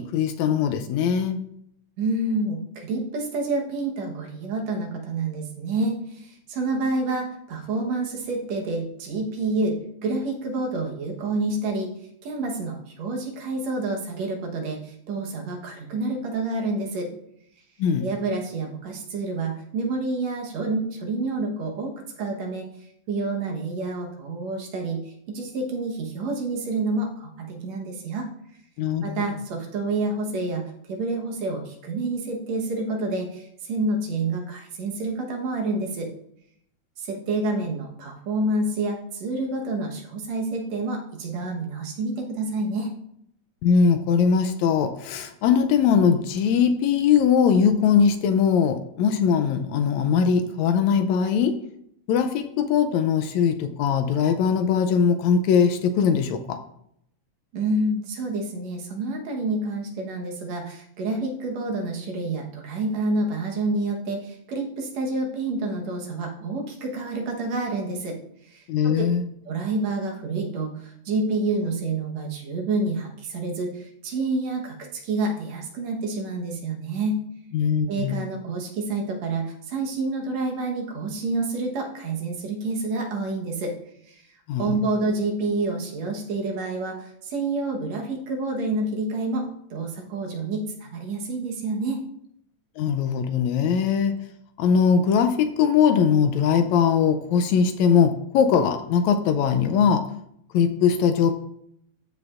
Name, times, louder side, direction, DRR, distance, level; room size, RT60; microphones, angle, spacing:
voice 1, 0.0-1.4 17.8-18.1 28.8-29.2 43.6-51.6 52.1-56.6 68.7-69.2 77.5-78.2 84.5-84.8 92.8-94.1 94.6-100.0 100.5-101.3, left 7 dB, 80° left, 8 dB, 1.8 m, -21 dB
voice 2, 2.0-11.9 12.2-17.1 18.0-22.7 23.1-28.3 29.0-36.1 37.0-42.9 57.5-68.2 68.4-69.0 69.5-77.2 77.9-83.7 84.1-84.3 84.6-92.0, right 2 dB, 65° right, 1 dB, 2.3 m, -28 dB
14.0 x 5.2 x 2.4 m, 0.71 s
omnidirectional pair, 3.4 m